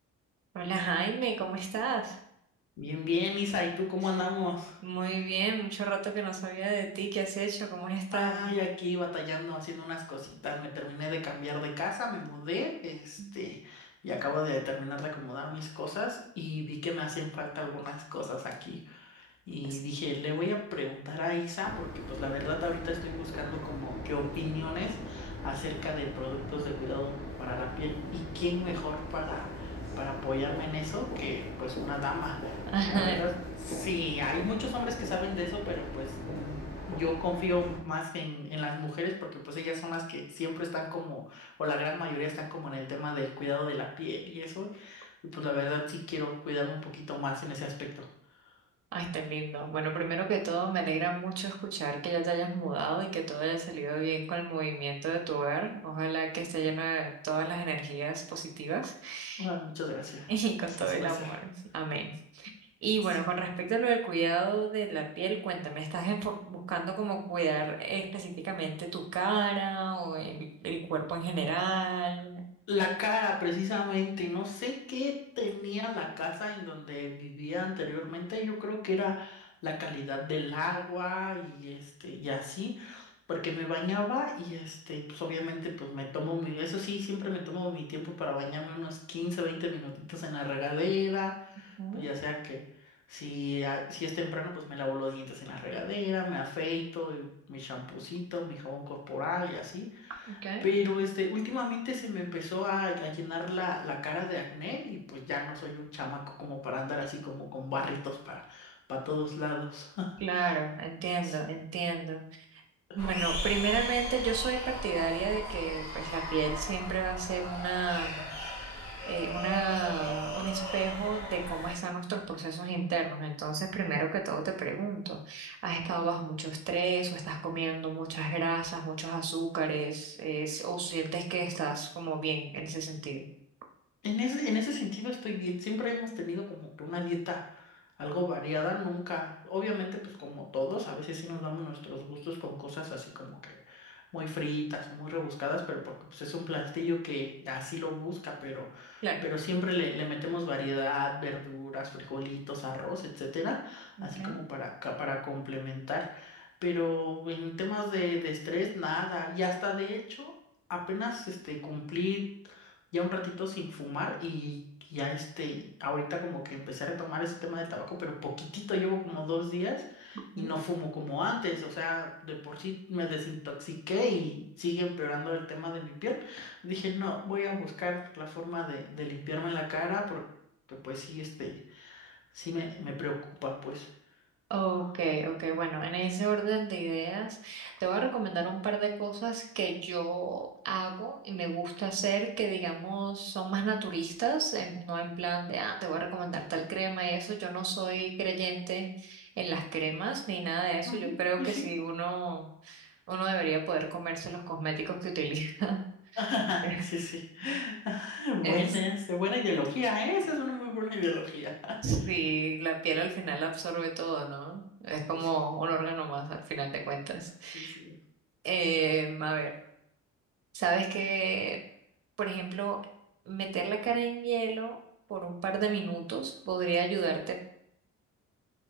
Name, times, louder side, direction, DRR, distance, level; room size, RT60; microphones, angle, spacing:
voice 1, 0.5-2.2 4.8-8.4 13.2-13.3 19.6-19.8 32.7-33.3 48.9-59.5 60.3-62.5 62.8-72.4 91.8-92.1 100.3-100.7 110.2-112.2 112.5-112.6 112.9-118.3 118.8-133.2 149.0-149.3 154.0-154.4 170.4-170.5 184.5-205.8 206.1-206.2 206.6-206.8 208.4-208.7 211.8-217.8 218.4-219.5 220.5-221.6 222.2-222.8 223.3-224.8 225.1-227.3, right 5 dB, 50° right, 4 dB, 0.5 m, -32 dB
voice 2, 2.8-4.8 5.1-5.3 8.1-27.1 27.4-33.3 33.6-48.1 59.4-60.3 60.7-61.4 72.7-110.6 111.2-111.4 112.9-113.3 134.0-160.3 160.7-164.6 164.8-180.2 180.7-183.9 200.9-201.6 206.2-211.8 217.5-217.9, left 3 dB, 85° left, 2 dB, 0.6 m, -34 dB
sound 1, 21.6-37.8, left 1 dB, 30° left, 0.9 m, -40 dB
sound 2, 113.0-121.7, equal, 65° left, 1.0 m, -37 dB
2.9 x 2.2 x 3.3 m, 0.70 s
cardioid pair, 90°, 30 cm